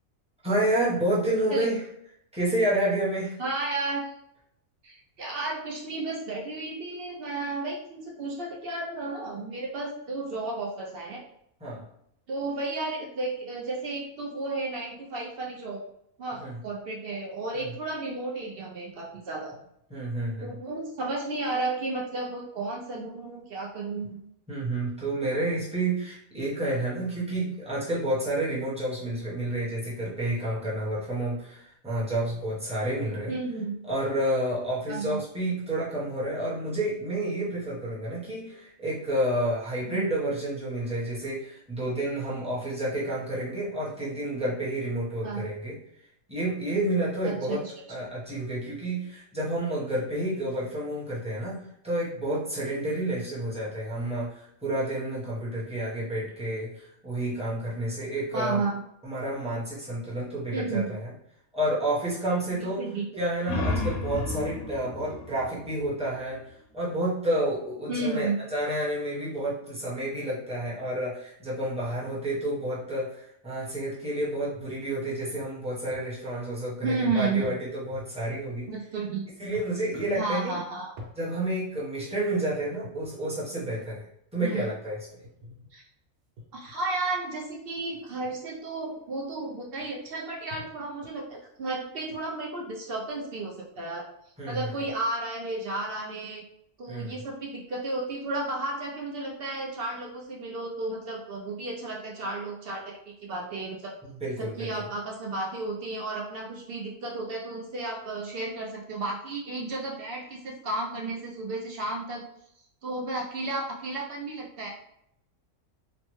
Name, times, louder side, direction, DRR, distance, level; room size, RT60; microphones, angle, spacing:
voice 1, 0.4-1.8 2.3-3.4 11.6-11.8 16.4-16.6 17.5-17.7 19.9-20.5 24.5-33.3 33.9-45.8 46.3-47.6 47.9-58.6 59.0-61.1 61.5-62.8 63.2-78.7 79.4-80.6 81.1-84.0 84.3-85.1 94.4-94.7 96.9-97.2 104.2-104.8, right 1 dB, 5° right, -8 dB, 0.7 m, -30 dB
voice 2, 3.4-4.1 4.8-11.2 12.3-15.8 16.2-19.6 20.4-24.2 33.3-33.7 34.9-35.2 39.9-40.0 45.2-45.4 47.2-47.7 58.3-58.8 60.5-60.9 62.5-63.0 67.9-68.4 76.8-77.5 78.7-79.2 80.2-80.9 84.4-84.7 85.7-85.8 86.5-94.0 94.5-96.4 96.8-102.9 103.2-104.0 104.4-112.2 112.8-114.7, right 3 dB, 60° right, -2 dB, 0.6 m, -33 dB
sound 1, 63.2-66.6, left 3 dB, 75° left, 1.0 m, -33 dB
sound 2, 74.5-76.1 77.1-78.3 79.0-79.1 79.4-80.2 81.0-81.2 82.6-83.1 85.2-85.7 86.4-86.7 87.7-88.3 89.1-89.2 89.4-89.5 89.8-90.1 90.5-91.4 92.0-92.2, left 2 dB, 90° right, 1.2 m, -47 dB
3.1 x 2.0 x 3.0 m, 0.73 s
omnidirectional pair, 1.5 m